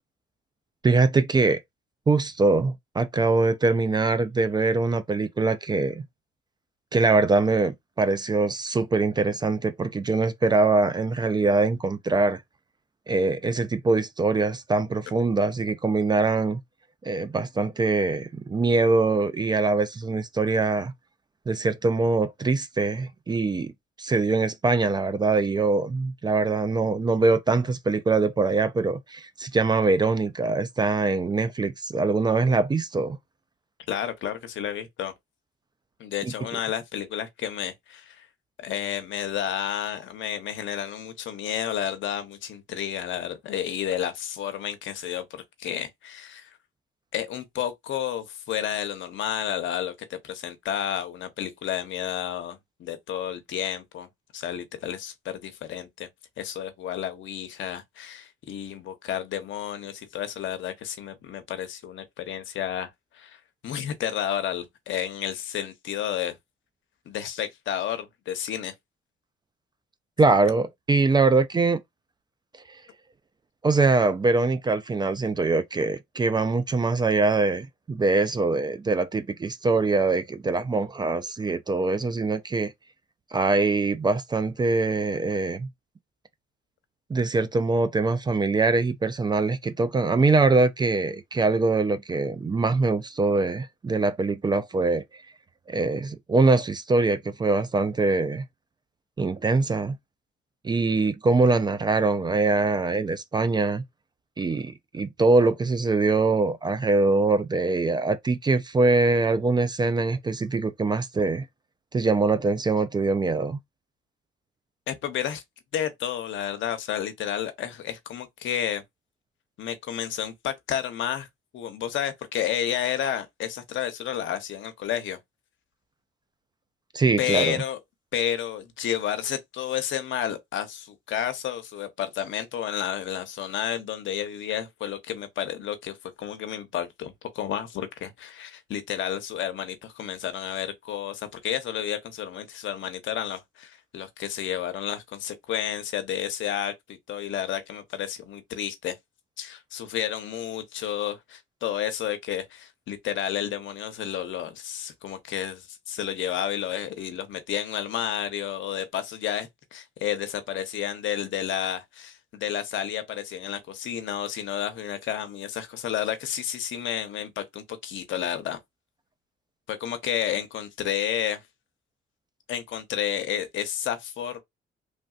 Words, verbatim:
Fíjate que justo acabo de terminar de ver una película que, que la verdad me pareció súper interesante porque yo no esperaba en realidad encontrar eh, ese tipo de historias tan profundas y que combinaran eh, bastante miedo y a la vez es una historia de cierto modo triste y se dio en España, la verdad, y yo la verdad no, no veo tantas películas de por allá, pero se llama Verónica, está en Netflix. ¿Alguna vez la has visto? Claro, claro que sí la he visto. De hecho, es una de las películas que me, eh, me da, me, me generaron mucho miedo, la verdad, mucha intriga, la verdad, eh, y de la forma en que se dio, porque es un poco fuera de lo normal, a, la- a lo que te presenta una película de miedo de todo el tiempo. O sea, literal es súper diferente. Eso de jugar la Ouija y invocar demonios y todo eso, la verdad que sí me, me pareció una experiencia muy aterradora al- en el sentido de, de espectador de cine. Claro, y la verdad que, o sea, Verónica al final siento yo que, que va mucho más allá de, de eso, de, de la típica historia de, que- de las monjas y de todo eso, sino que hay bastante, eh, de cierto modo, temas familiares y personales que tocan. A mí la verdad que, que algo de lo que más me gustó de, de la película fue eh, una su historia que fue bastante intensa y cómo la narraron allá en España y, y todo lo que sucedió alrededor de ella. ¿A ti qué fue alguna escena en específico que más te, te llamó la atención o te dio miedo? Es pues vieras de todo, la verdad. O sea, literal, es, es como que me comenzó a impactar más. u- Vos sabes, porque ella era, esas travesuras las hacía en el colegio. Sí, claro. Pero, pero llevarse todo ese mal a su casa o su departamento o en la, en la zona donde ella vivía fue lo que me pare, lo que fue como que me impactó un poco más porque literal sus hermanitos comenzaron a ver cosas, porque ella solo vivía con su hermanito y su hermanito eran los, los que se llevaron las consecuencias de ese acto y todo, y la verdad que me pareció muy triste. Sufrieron mucho, todo eso de que literal el demonio se lo, lo- s- como que se lo llevaba y, lo, y los metía en un armario, o de paso ya eh, desaparecían del, de la de la sala y aparecían en la cocina, o si no, debajo de una cama y esas cosas, la verdad que sí, sí, sí me, me impactó un poquito, la verdad. Fue como que encontré, encontré e- esa forma.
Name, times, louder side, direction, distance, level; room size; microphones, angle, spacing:
voice 1, 0.8-1.6 2.1-6.0 6.9-12.4 13.1-16.6 17.0-20.9 21.5-23.7 24.0-33.2 70.2-71.8 73.6-82.7 83.3-85.7 87.1-95.0 95.7-98.4 99.2-100.0 100.6-103.8 104.4-111.4 111.9-113.6 126.9-127.6, right 3 dB, 20° right, 0.3 m, -23 dB
voice 2, 33.9-35.1 36.0-38.3 38.6-46.6 47.1-54.1 54.3-56.1 56.4-66.4 67.1-68.7 114.9-115.4 115.7-118.8 119.6-121.3 121.5-125.2 127.2-127.8 128.1-149.0 149.4-168.6 169.7-171.4 172.5-174.4, left 10 dB, 75° left, 0.8 m, -31 dB
3.2 x 2.6 x 2.4 m
cardioid pair, 90°, 20 cm